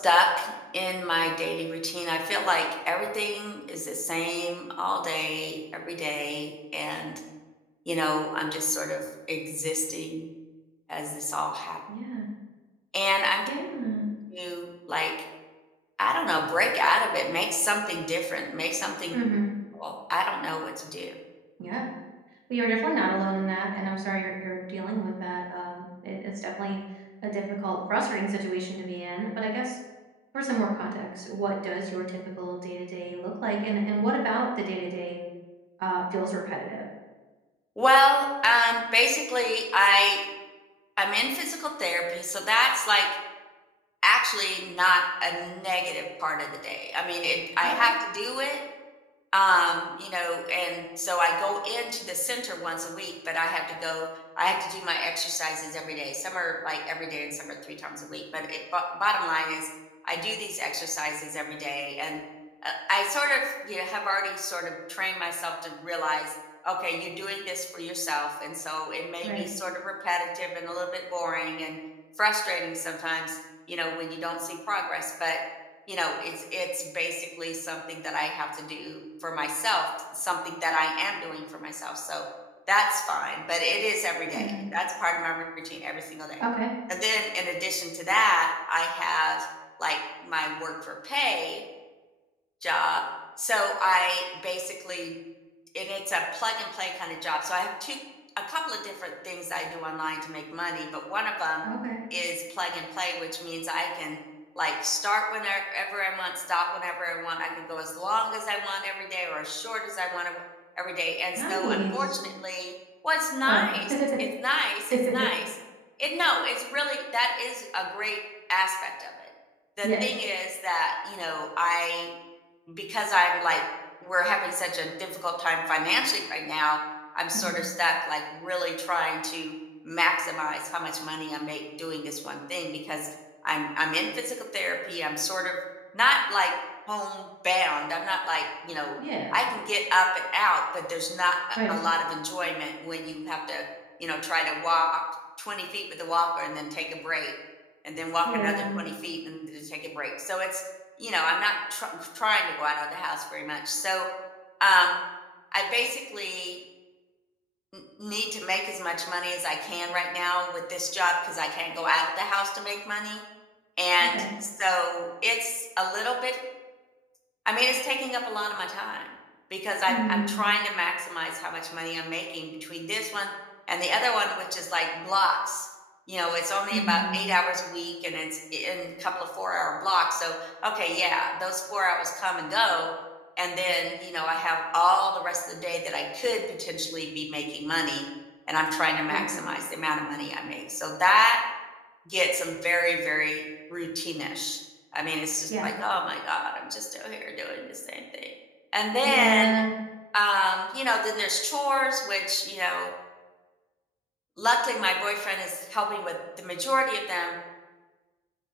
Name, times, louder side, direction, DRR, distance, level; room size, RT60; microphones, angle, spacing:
voice 1, 0.0-7.1 7.9-10.3 10.9-11.8 12.9-13.5 14.3-15.1 16.0-19.1 19.8-21.1 37.8-40.3 41.0-43.2 44.0-48.6 49.3-54.1 54.4-59.6 60.0-62.2 62.6-66.3 66.6-71.8 72.2-73.4 73.7-75.4 75.9-82.3 82.7-86.4 86.9-89.5 89.8-91.6 92.6-93.1 93.4-95.1 95.7-98.0 98.4-101.7 102.1-104.2 104.6-110.4 110.8-112.7 113.0-113.9 114.4-115.4 116.0-118.2 118.5-119.3 119.8-122.1 122.7-123.6 124.0-126.8 127.1-129.5 129.8-133.0 133.4-135.6 135.9-136.5 136.9-139.0 139.3-143.7 144.0-145.1 145.4-147.3 147.8-150.6 151.0-154.1 154.6-155.0 155.5-156.6 157.7-163.2 163.8-164.2 164.6-166.4 167.5-169.1 169.5-173.3 173.7-175.7 176.1-182.9 183.4-188.0 188.5-191.4 192.1-193.4 193.7-194.6 194.9-198.3 198.7-199.6 200.1-202.9 204.4-207.4, left 1 dB, 5° left, 1 dB, 0.4 m, -28 dB
voice 2, 11.9-12.3 13.5-14.1 19.1-19.5 21.6-21.9 22.5-29.8 30.3-35.2 35.8-36.9 47.6-47.9 69.2-69.5 84.2-84.6 86.4-86.7 101.6-102.0 111.4-112.0 113.5-113.6 113.9-114.2 114.9-115.3 119.8-120.0 127.4-127.6 139.0-139.3 141.6-141.7 148.3-148.8 164.0-164.3 169.9-170.4 176.7-177.2 189.1-189.4 195.5-195.7 199.0-199.8, right 3 dB, 70° right, 1 dB, 0.6 m, -29 dB
4.1 x 2.1 x 2.5 m, 1.2 s
cardioid pair, 110°, 17 cm